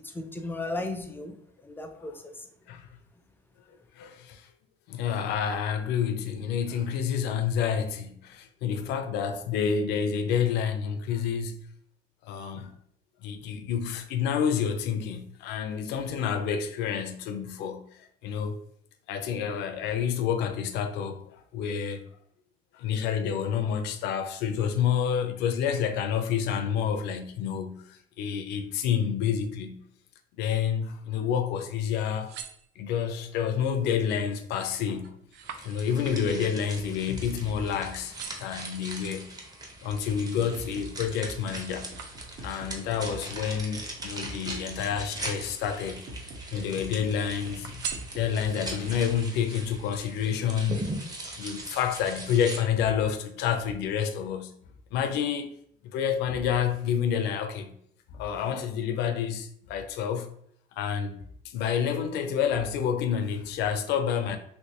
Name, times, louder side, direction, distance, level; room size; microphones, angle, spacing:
voice 1, 0.0-2.5, left 2 dB, 10° left, 0.5 m, -36 dB
voice 2, 4.0-4.5 4.9-11.7 12.2-12.7 13.2-18.6 19.1-22.1 22.7-29.8 30.4-32.3 32.8-35.2 35.6-39.3 39.8-41.9 42.4-46.0 46.5-47.9 48.1-50.9 51.4-54.5 54.9-55.5 55.8-57.7 58.1-60.3 60.8-61.2 61.4-64.4, left 8 dB, 85° left, 0.5 m, -29 dB
sound 1, 31.9-33.2 33.8-34.2 34.5-37.7 37.9-38.7 39.3-40.8 41.2-42.7 43.6-44.7 45.3-46.1 46.4-47.1 47.6-48.7 49.2-49.3, right 8 dB, 85° right, 0.4 m, -44 dB
sound 2, 35.4-52.6, right 1 dB, 25° right, 0.8 m, -40 dB
sound 3, 39.8-49.1, right 2 dB, 60° right, 0.9 m, -45 dB
3.2 x 3.0 x 2.8 m
cardioid pair, 110°, 17 cm